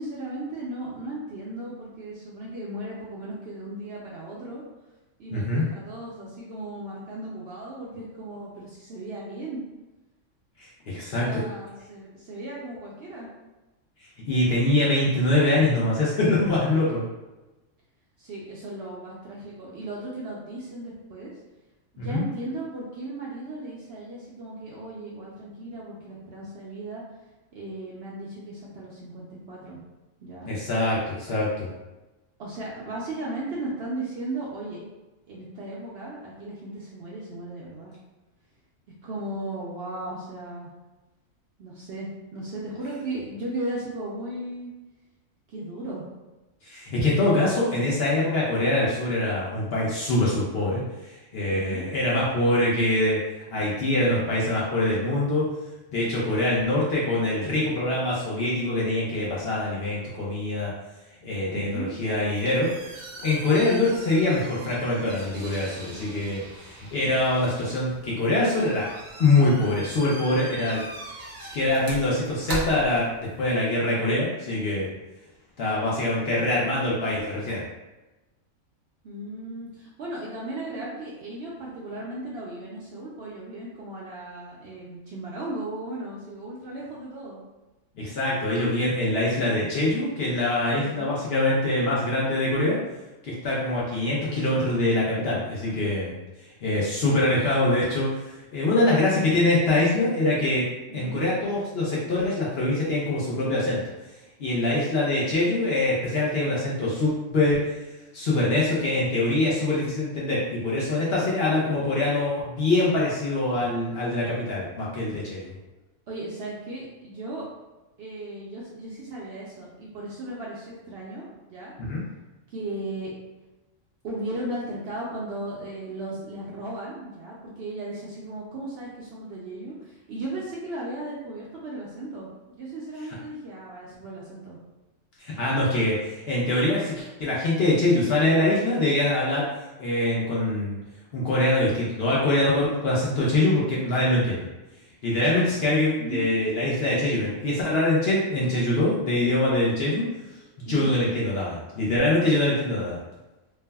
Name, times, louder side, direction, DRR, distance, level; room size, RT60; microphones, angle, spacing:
voice 1, 0.0-4.6 5.2-9.6 10.9-13.3 18.2-21.3 21.9-27.0 27.5-29.8 30.2-30.5 32.4-34.8 35.3-37.9 39.0-40.7 41.6-44.7 45.5-46.1 51.5-51.8 61.5-61.9 79.0-87.4 90.8-91.1 98.9-99.5 100.9-101.2 116.1-117.5 118.0-121.7 122.5-123.1 124.0-134.6 146.0-146.6 146.9-147.3 150.7-151.0, right 1 dB, 65° right, -5 dB, 0.7 m, -36 dB
voice 2, 5.3-5.6 10.6-11.4 14.3-17.0 22.0-22.2 30.5-31.7 46.6-50.8 51.1-53.2 53.5-55.5 55.9-60.7 61.2-62.7 63.2-66.4 66.9-68.9 69.2-70.8 71.5-73.1 73.4-74.9 75.6-77.6 88.0-92.8 93.2-96.1 96.6-100.7 100.9-103.8 104.4-107.6 108.1-115.5 121.8-122.0 135.2-139.5 139.8-140.8 141.1-144.5 145.0-150.0 150.7-153.0, left 2 dB, 60° left, -6 dB, 0.7 m, -24 dB
sound 1, 62.1-73.6, right 1 dB, 80° right, 1.1 m, -40 dB
3.2 x 2.0 x 2.2 m, 1.1 s
omnidirectional pair, 1.4 m